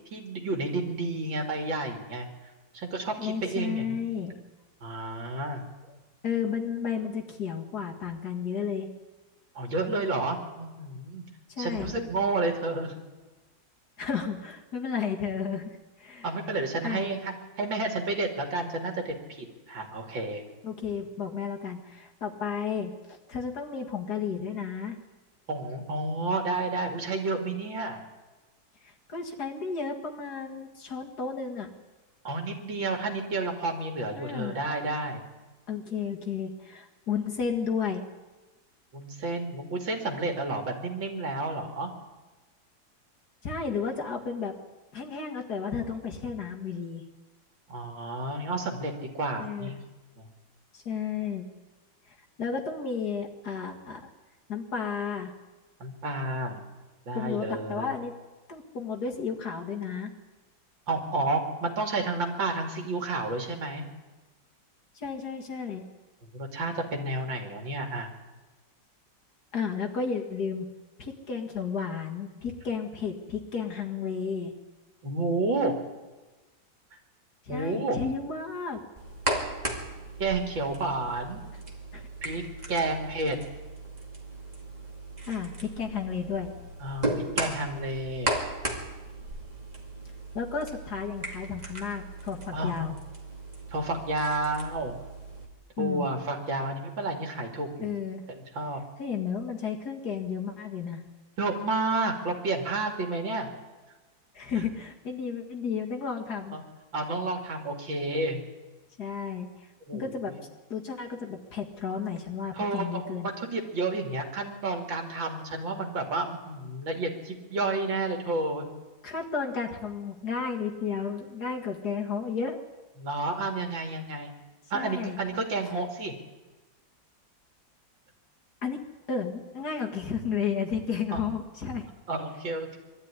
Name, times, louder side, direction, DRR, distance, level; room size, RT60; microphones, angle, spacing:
voice 1, 0.1-2.3 2.7-4.0 4.8-5.6 9.5-11.2 11.6-12.9 16.2-20.4 25.5-28.0 32.2-35.2 38.9-41.9 47.7-49.8 50.2-50.3 55.8-56.6 57.1-57.9 60.9-63.8 66.3-68.1 75.0-75.8 77.5-78.0 80.2-81.4 82.2-82.4 82.7-83.4 86.8-88.3 92.5-92.9 93.7-95.0 95.8-97.9 98.3-98.8 101.4-103.5 106.5-106.6 106.9-108.4 109.9-110.4 112.5-118.7 123.0-124.3 124.7-126.1 131.1-131.2 132.1-132.8, right 2 dB, 75° right, 3 dB, 3.1 m, -31 dB
voice 2, 3.2-4.4 6.2-8.9 11.5-11.9 14.0-16.3 16.8-17.1 20.6-25.0 28.8-31.7 34.1-34.6 35.7-38.0 43.4-44.6 44.9-47.0 49.4-49.7 50.7-51.5 52.4-54.1 54.5-55.3 57.1-58.1 58.5-60.1 65.0-65.9 69.5-70.7 71.0-74.5 77.4-78.8 81.9-82.1 85.3-86.5 90.3-92.9 95.8-96.1 97.8-98.2 99.0-101.0 104.3-106.6 109.0-109.5 109.9-110.3 110.7-113.3 119.0-122.6 124.7-125.2 128.6-128.8 129.1-131.9, left 6 dB, 55° left, 2 dB, 2.5 m, -32 dB
sound 1, 79.0-95.5, right 1 dB, 20° right, 2.5 m, -36 dB
22.0 x 13.0 x 9.7 m, 1.2 s
omnidirectional pair, 2.1 m